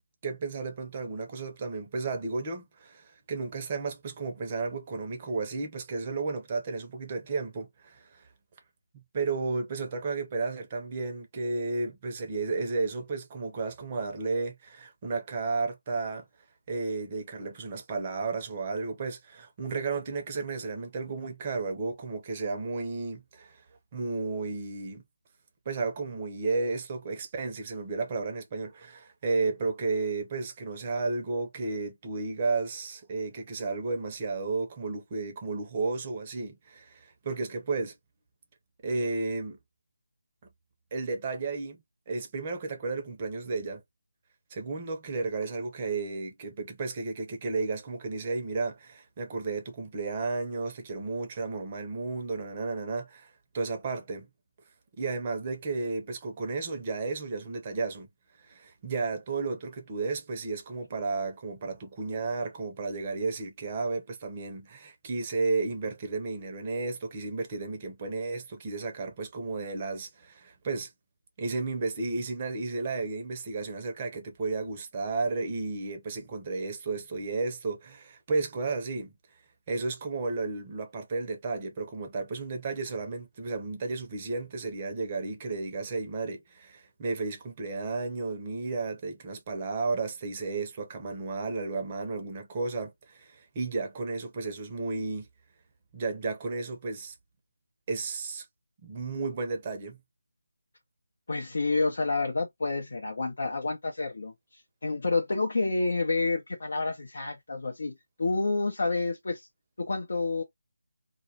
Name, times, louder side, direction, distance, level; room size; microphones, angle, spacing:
voice 1, 0.2-8.3 9.1-16.2 16.7-23.6 23.9-25.0 25.7-37.9 38.8-39.6 40.9-41.8 42.1-43.8 44.5-54.3 55.0-58.1 58.4-70.9 71.4-79.1 79.7-95.3 95.9-97.1 97.9-98.5 98.8-100.0, right 3 dB, 25° right, 0.6 m, -33 dB
voice 2, 101.3-107.9 108.2-109.5 109.8-110.4, left 3 dB, 60° left, 0.7 m, -29 dB
2.3 x 2.0 x 2.8 m
figure-of-eight pair, 160°, 0 cm